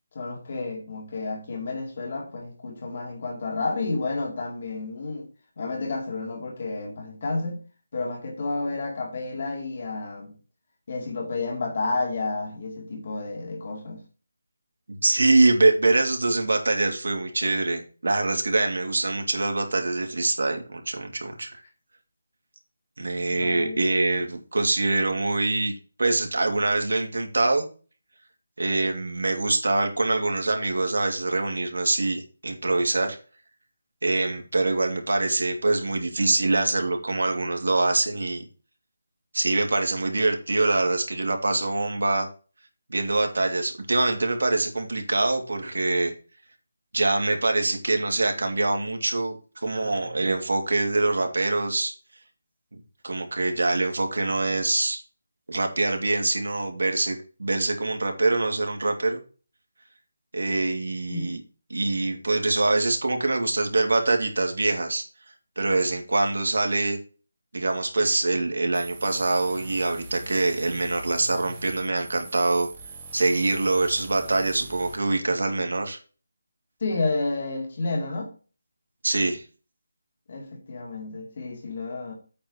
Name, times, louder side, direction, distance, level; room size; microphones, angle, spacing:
voice 1, 0.1-5.3 5.6-7.6 7.9-10.4 10.9-14.0 23.3-23.8 61.1-61.4 76.8-78.3 80.3-82.1, left 3 dB, 30° left, 2.2 m, -31 dB
voice 2, 14.9-21.5 23.0-25.7 26.0-27.6 28.6-33.2 34.0-38.4 39.3-42.3 42.9-46.1 46.9-51.9 53.0-55.0 55.5-59.2 60.3-61.4 61.7-65.0 65.6-67.0 67.5-72.7 73.1-76.0 79.0-79.4, right 2 dB, 80° right, 2.7 m, -24 dB
sound 1, 68.7-75.0, right 2 dB, 10° right, 1.4 m, -42 dB
8.7 x 4.3 x 7.1 m
figure-of-eight pair, 180°, 0 cm